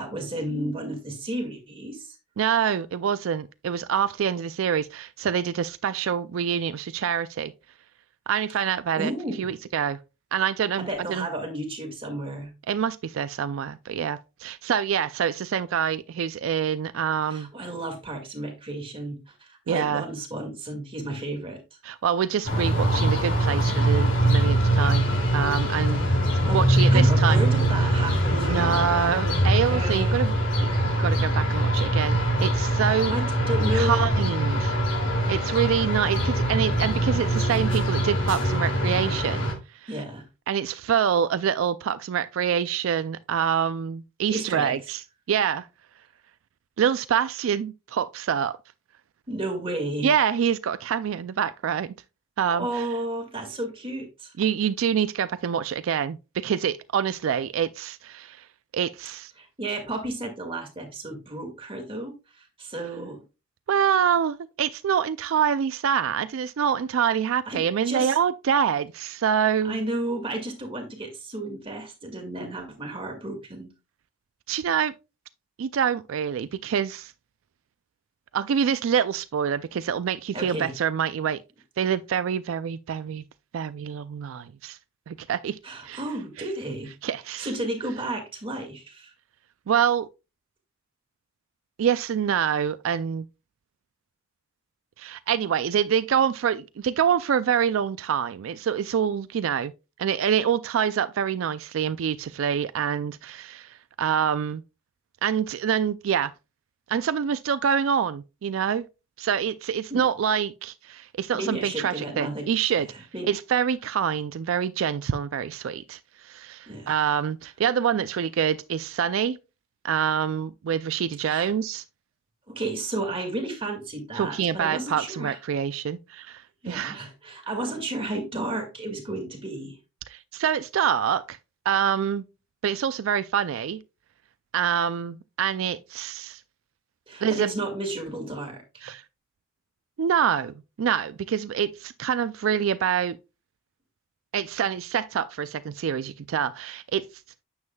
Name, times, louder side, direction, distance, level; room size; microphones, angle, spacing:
voice 1, 0.0-2.2 8.9-9.5 10.8-12.5 17.3-21.6 26.4-26.6 26.9-28.8 29.6-30.2 33.1-34.1 39.9-40.3 44.3-44.8 49.3-50.1 52.6-54.3 59.4-63.2 67.5-68.2 69.6-73.7 80.3-80.7 85.6-86.9 87.4-89.1 109.9-110.0 111.3-112.5 113.1-113.3 116.7-116.9 121.2-121.5 122.5-125.4 126.6-129.8 137.1-138.9, right 1 dB, 25° right, 2.0 m, -32 dB
voice 2, 2.4-7.5 8.3-9.1 9.4-10.0 10.3-11.3 12.7-17.5 19.7-20.0 21.8-25.1 25.3-26.0 26.4-27.4 28.3-30.3 30.6-30.7 31.0-33.1 33.7-34.7 35.3-39.5 39.7-40.0 40.5-45.0 45.3-45.7 46.8-48.6 50.0-51.9 52.4-52.9 54.4-58.5 58.7-59.3 63.7-69.8 74.5-74.9 75.6-77.1 78.3-81.4 81.8-83.2 83.5-84.8 85.1-85.6 85.8-86.0 86.4-86.5 87.0-87.5 89.7-90.1 91.8-93.3 95.0-99.7 100.0-104.6 105.2-106.3 106.9-108.9 109.2-112.9 113.2-119.4 119.8-121.8 124.2-127.0 130.1-131.4 131.7-132.2 132.6-133.8 134.5-136.4 137.2-137.5 138.8-139.0 140.0-143.2 144.3-147.1, right 8 dB, 90° right, 0.4 m, -26 dB
sound 1, 22.4-39.5, right 1 dB, 70° left, 2.6 m, -23 dB
9.6 x 7.2 x 2.3 m
head